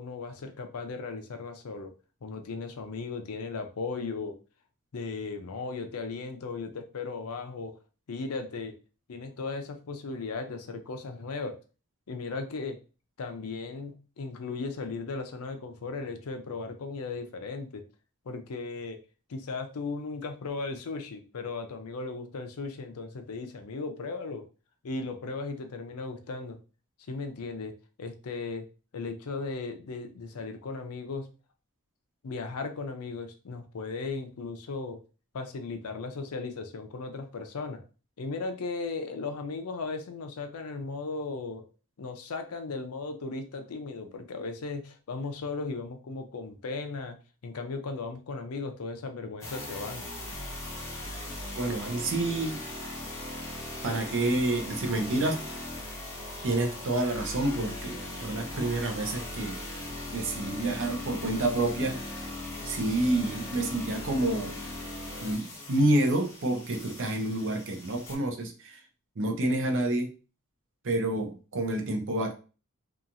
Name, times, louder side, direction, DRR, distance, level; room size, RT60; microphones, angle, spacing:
voice 1, 0.0-1.9 2.2-4.4 4.9-7.7 8.1-8.8 9.1-11.6 12.1-12.8 13.2-17.9 18.3-19.0 19.3-24.4 24.8-26.6 27.1-28.7 28.9-31.3 32.2-35.0 35.3-37.8 38.2-41.7 42.0-50.0, left 3 dB, 70° left, 6 dB, 0.5 m, -36 dB
sound 1, 49.4-68.2, left 1 dB, 15° left, 1.3 m, -39 dB
voice 2, 51.6-52.6 53.8-55.4 56.4-59.6 60.1-62.0 62.6-64.6 65.2-68.8 69.2-70.1 70.8-72.3, right 2 dB, 60° right, 5 dB, 0.6 m, -28 dB
2.9 x 2.3 x 2.5 m, 0.35 s
head